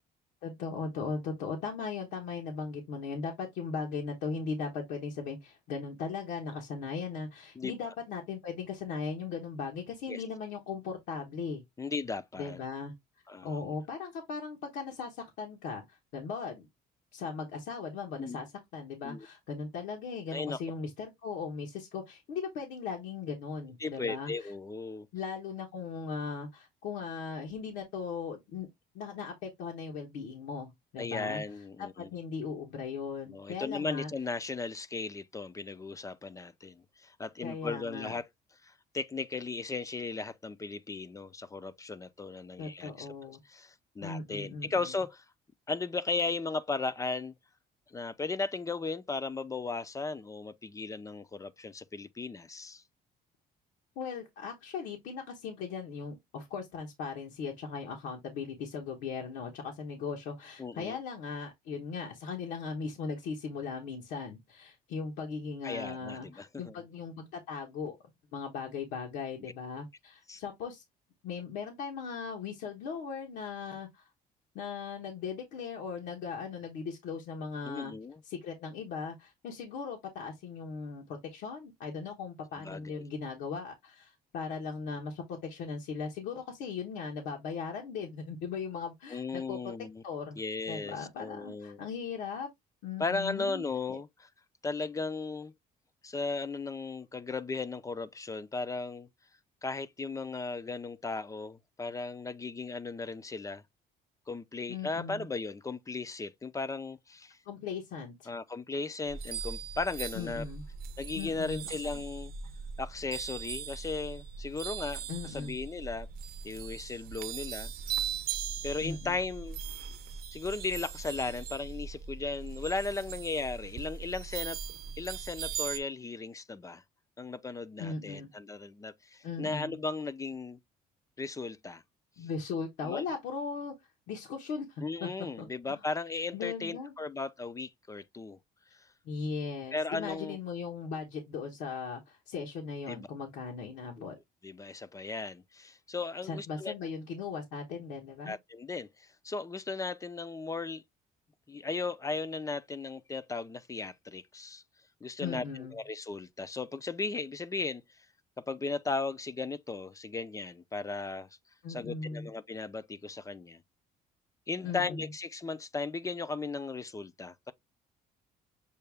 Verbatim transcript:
Totoo, too totoo. Tama 'yun, tama 'yung nabanggit mo na 'yun. Dapat 'yung bagay na 'to hindi dapat puwedeng sabihin, gano'n talaga, nakasanayan na. 'Di Hindi ba? dapat natin puwedeng kasanayan 'yung gano'ng bagay kasi hindi Yes. naman 'yung komportable, Hindi 'di dapat. ba? Oo, Um parang ka parang pagka nasasaktan ka, halimbawa, sa mag-asawa 'di ba, 'pag Hmm. nasasaktan 'di ba, Hmm. "Gano'n talaga, eh, Ay gano'n kasi naku. 'yung mister ko o misis ko." Hindi ba puwedeng laging gano'n, Hindi 'di ba? puwede, oo. Lalo na kung, ah, kung, ah, hindi na 'to n na naapektuhan na 'yung well-being mo, 'di ba? Ayan, Dapat mm. hindi uubra 'yun. Oh, ito Kaya lang, naman is ah on national scale ito ang pinag-uusapan natin at Kaya involved ang nga. lahat, technically, essentially lahat ng Pilipino sa korapsiyon na 'to na nangyayari sa bansa Totoo. Mm, natin. Ikaw, so mm. ano ba kaya 'yung mga paraan na puwede nating gawin para mabawasan o mapigilan ng korapsiyon sa Pilipinas? Well, actually pinakasimple diyan yung of course transparency at saka yung accountability sa gobyerno at saka sa negosyo. Mm. Kaya lang nga, yun nga sa kanila nga mismo nagsisimula minsan yung pagiging, Kaya nga, ah, 'di ba? yung pag yung pagtatago mga bagay-bagay, 'di ba? Tapos may meron tayong mga whistleblower na na nagde-declare or nag-aano nagdi-disclose ng mga Mm. secret ng iba, yung siguro pataasin yung proteksyon, I don't know kung papaano yun Sabagay. ginagawa para lang na mas maproteksiyonan sila. Siguro kasi yun nga nababayaran din 'di ba yung mga Hmm, nagpoprotektor, 'di ba? yes, Parang oo. ang hirap, Parang ano mm. 'no, Eh talagang sa ano ng kagrabihan ng korapsiyon parang kahit yung mga gano'ng tao parang nagiging ano na rin sila, compli ah, paano Mm. ba yun? Complicit, yung parang Complacent. ah, complacent and com parang gano'n na Mm. nagiging na rin Mm. silang accessory kasi siguro nga Mm. sasabihin nila, i-whistle-blow nila, pero in Mm. time siguro hindi nila kasalanan parang iniisip ko diyan wala na lang nangyayari, ilang ilang senat ilang senatorial hearings na ba ang napanood natin Mm. na ano Mm. bang naging resulta? Resulta 'Di ba? wala puro diskusyon. Mm, 'di ba parang 'Di i-entertain ka ba? for about a week or two. Yes, Pero anong imaginin mo yung budget doon sa session na 'Di yun ba? kung magkano inabot. 'Di ba isa pa 'yan. So ang San ba gusto saan ba natin yun kinuha, sa'tin din, 'di ba? Sa'tin din. So gusto natin ng more ayaw ayaw na natin ng tinatawag na theatrics, gusto natin Mm. mga resulta. So 'pag sabihin ibig sabihin kapag pinatawag si ganito, si ganyan para sagutin ang Mm. mga binabati ko sa kanya, in time like Mm. six months time bigyan niyo kami ng resulta.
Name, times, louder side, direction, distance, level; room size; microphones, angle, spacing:
voice 1, 0.4-11.6 12.4-12.9 13.4-16.7 17.1-18.5 18.7-24.3 25.1-28.7 28.9-31.4 31.8-34.1 37.4-38.2 42.6-43.4 44.0-44.9 54.0-68.0 68.3-70.8 71.2-74.1 74.5-77.9 78.2-89.6 90.0-90.4 90.7-92.5 92.8-94.0 104.7-105.3 107.4-108.3 110.1-110.6 111.1-112.0 115.1-115.5 118.8-119.2 127.8-128.3 129.2-129.8 132.2-133.7 134.1-135.1 135.4-135.8 136.3-136.9 139.0-144.2 146.2-148.3 155.2-155.8 161.6-162.3 164.6-165.0, left 5 dB, 90° left, 1.1 m, -38 dB
voice 2, 11.8-12.6 13.3-13.5 18.2-18.4 19.0-19.3 20.3-20.6 23.8-25.1 31.0-32.1 33.3-38.3 38.6-43.1 43.5-45.2 45.7-47.3 47.9-52.8 60.6-61.0 65.6-66.8 70.3-70.4 77.7-78.2 82.6-83.0 89.1-90.0 90.4-91.8 93.0-94.3 94.6-95.5 96.0-99.1 99.6-103.6 104.3-107.4 108.3-110.5 111.0-112.3 112.8-116.1 116.4-117.7 118.0-118.1 118.6-119.6 120.3-124.6 125.0-126.8 127.2-130.6 131.2-131.8 132.2-132.3 132.8-133.1 134.8-138.4 138.8-138.9 139.7-140.4 142.9-143.1 144.4-146.7 148.3-150.8 151.5-154.6 155.0-155.4 155.7-158.1 158.4-161.3 161.7-163.6 164.5-167.5, left 3 dB, 20° left, 0.4 m, -36 dB
sound 1, 109.1-125.8, right 7 dB, 65° right, 0.7 m, -39 dB
6.7 x 2.3 x 3.4 m
cardioid pair, 110°, 17 cm